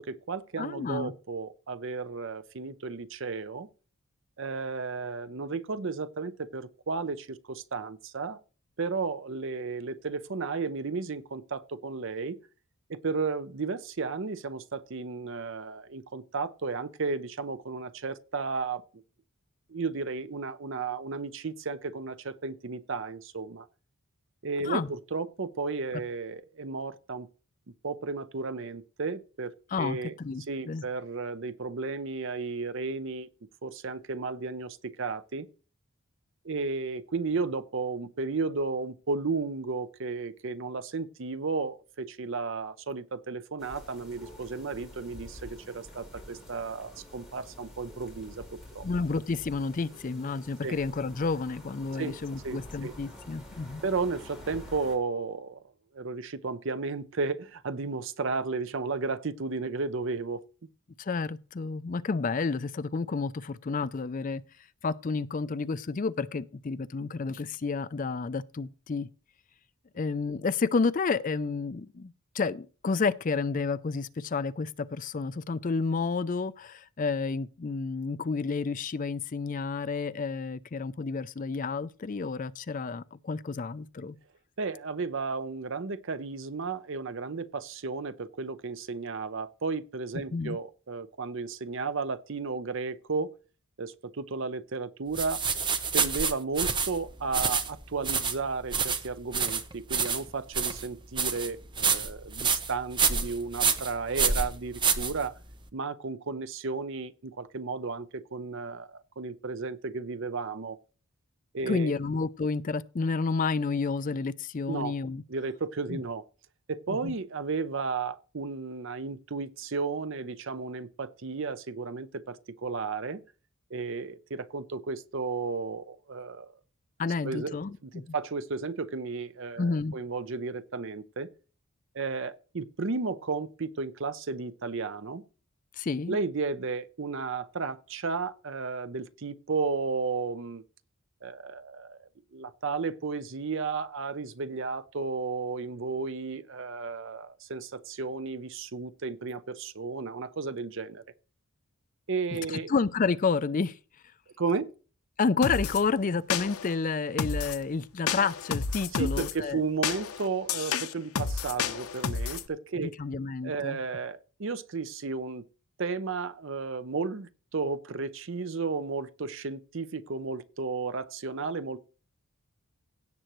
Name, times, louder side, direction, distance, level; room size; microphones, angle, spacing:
voice 1, 0.0-3.7 4.4-8.4 8.8-12.4 12.9-19.0 19.7-23.7 24.4-27.3 27.8-30.2 30.5-33.3 33.6-35.5 36.4-48.9 50.6-50.8 52.0-52.2 52.4-53.0 53.8-55.6 55.9-60.4 84.6-93.3 93.8-95.4 95.9-105.4 105.7-110.8 111.5-112.0 114.7-115.0 115.3-116.2 116.7-123.2 123.7-126.5 127.0-127.6 127.8-131.3 131.9-135.2 136.1-140.6 141.2-151.0 152.1-152.7 154.4-154.7 159.0-162.9 163.4-165.5 165.8-171.8, right 4 dB, 55° right, 0.6 m, -33 dB
voice 2, 0.6-1.1 24.7-24.9 29.7-30.8 48.8-53.8 61.0-64.4 64.8-69.1 69.9-84.2 90.3-90.6 111.7-115.2 115.9-116.0 116.9-117.1 127.0-128.1 129.6-130.0 135.7-136.2 152.7-153.8 155.2-159.6 162.8-163.8, left 4 dB, 35° left, 0.4 m, -30 dB
sound 1, 43.6-55.0, left 1 dB, 5° right, 4.2 m, -48 dB
sound 2, 95.1-105.6, right 5 dB, 20° right, 0.8 m, -28 dB
sound 3, 155.4-155.8 156.3-156.7 157.2-157.6 158.1-159.3 159.8-162.5, left 6 dB, 85° left, 0.8 m, -31 dB
16.5 x 7.7 x 3.0 m
head